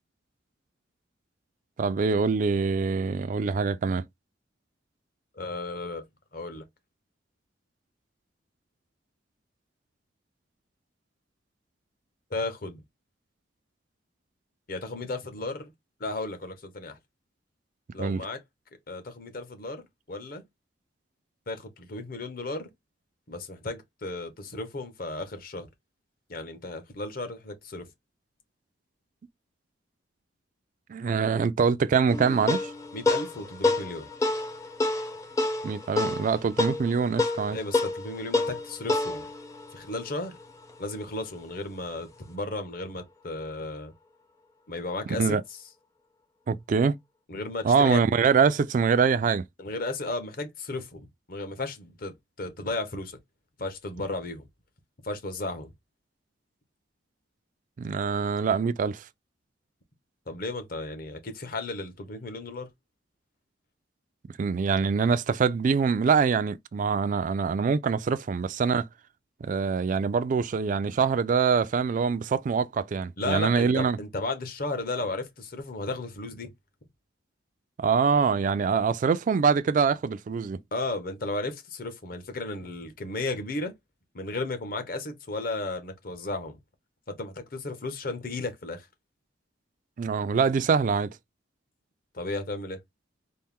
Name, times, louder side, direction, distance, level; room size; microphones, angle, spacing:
voice 1, 1.8-4.0 18.0-18.2 30.9-32.7 35.6-37.6 45.2-45.4 46.5-47.0 47.6-49.4 57.8-59.0 64.4-68.9 69.4-74.0 77.8-80.6 90.0-91.2, right 5 dB, 45° right, 0.3 m, -24 dB
voice 2, 5.3-6.0 6.3-6.6 12.3-12.8 14.7-15.7 16.0-17.0 17.9-18.4 18.9-20.4 21.5-22.7 23.3-25.7 26.3-27.9 32.9-34.1 37.5-39.3 39.7-40.4 40.8-43.9 44.7-45.4 47.3-48.0 49.6-53.2 53.6-54.4 55.0-55.7 60.3-62.7 73.2-76.5 80.7-83.7 84.1-86.6 87.1-88.9 92.1-92.8, left 2 dB, 50° left, 0.9 m, -34 dB
sound 1, 32.1-40.8, left 3 dB, 15° left, 0.6 m, -29 dB
4.3 x 2.1 x 3.5 m
head